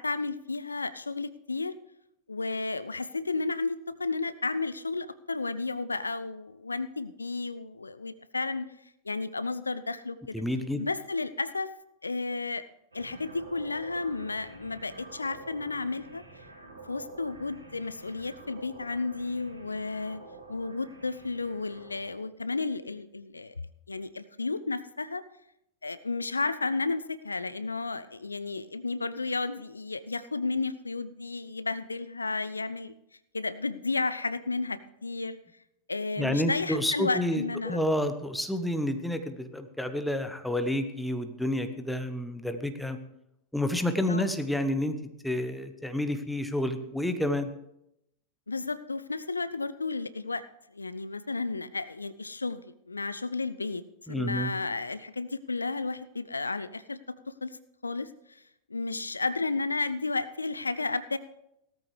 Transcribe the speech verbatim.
أعمل فيها شغل كتير و وحسيت إن أنا عندي الطاقة إن أنا أعمل شغل أكتر وأبيعه بقى و وأنتج بيه و ويبقى فعلًا يعني يبقى مصدر دخل وكده. جميل جدًا. بس للأسف آآ الحاجات دي كلّها ما ما بقيتش عارفة إن أنا أعملها في وسط وجود مسؤوليات في البيت عندي و ووجود طفل وال وكمان ال ال ال يعني الخيوط نفسها آآ مش هاعرف إن أنا أمسكها، لإنه يعني ابني برضه يقعد ي ياخد منّي الخيوط دي، يبهدلها، يعمل كده، بتضيع حاجات منها كتير، آآ يعني مش أنتِ لاقية حتى الوقت إن تقصدي ت أنا آه، تقصدي إن الدنيا كانت بتبقى مكعبلة حواليكِ والدنيا كده مدربكة وما فيش مكان بالضبط. مناسب يعني إن أنتِ ت تعملي فيه شغلِك، وإيه كمان؟ بالضبط، وفي نفس الوقت برضه ال الوقت، يعني مثلًا أ يعني الشغل مع شغل البيت، مع اهم. الحاجات دي كلّها الواحد بيبقى على الآخر طاقته خلصت خالص، مش قادرة إن أنا أدّي وقتي لحاجة أبدع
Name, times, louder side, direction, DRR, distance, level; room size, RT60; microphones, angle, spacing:
voice 1, 0.0-1.7 2.3-8.7 9.1-10.4 10.8-11.7 12.0-12.6 12.9-16.2 16.9-20.2 20.5-23.5 23.9-25.2 25.8-32.9 33.3-35.4 35.9-37.8 44.1-44.3 48.5-50.4 50.7-53.8 54.1-57.0 57.3-58.4 58.7-61.2, left 3 dB, 80° left, 15 dB, 0.4 m, -32 dB
voice 2, 10.3-10.8 36.2-43.0 43.5-44.9 45.2-47.5 54.1-54.5, left 1 dB, ahead, 8 dB, 1.1 m, -29 dB
sound 1, 12.9-22.1, right 3 dB, 80° right, 4.2 m, -48 dB
17.0 x 13.5 x 3.3 m, 0.81 s
figure-of-eight pair, 90°, 0 cm